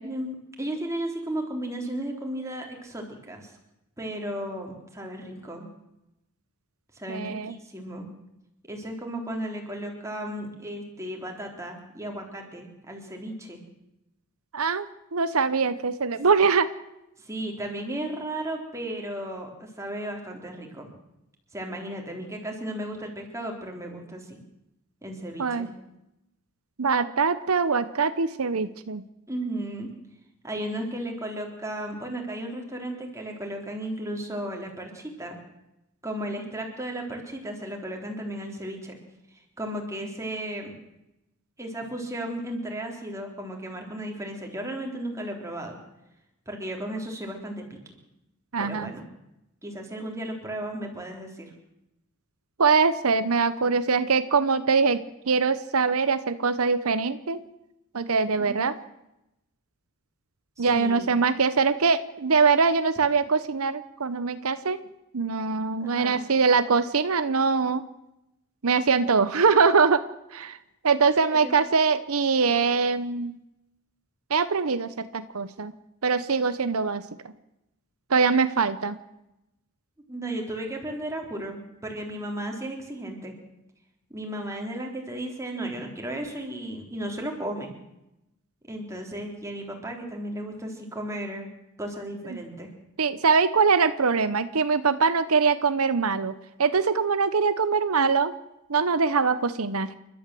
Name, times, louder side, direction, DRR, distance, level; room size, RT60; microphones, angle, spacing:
voice 1, 0.0-3.5 4.0-5.7 6.9-8.1 8.7-13.6 17.2-21.0 21.5-24.4 25.0-25.7 29.3-29.9 30.4-35.4 36.0-39.0 39.6-40.7 41.6-45.8 46.5-47.6 48.6-49.0 49.6-51.5 58.4-58.6 60.6-61.1 65.8-66.2 71.3-71.5 80.1-83.3 84.1-87.7 88.7-91.5 91.8-92.7, right 1 dB, 15° right, 1 dB, 3.8 m, -34 dB
voice 2, 7.1-7.5 14.5-14.9 15.1-16.7 25.4-25.7 26.8-29.0 48.5-48.9 52.6-57.4 57.9-58.7 60.6-64.8 65.1-67.8 68.6-70.0 70.3-70.6 70.8-73.4 74.3-75.7 76.0-77.0 78.1-79.0 92.3-92.4 93.0-96.3 96.6-98.3 98.7-99.9, right 5 dB, 80° right, 12 dB, 0.9 m, -23 dB
29.0 x 12.5 x 7.7 m, 0.91 s
head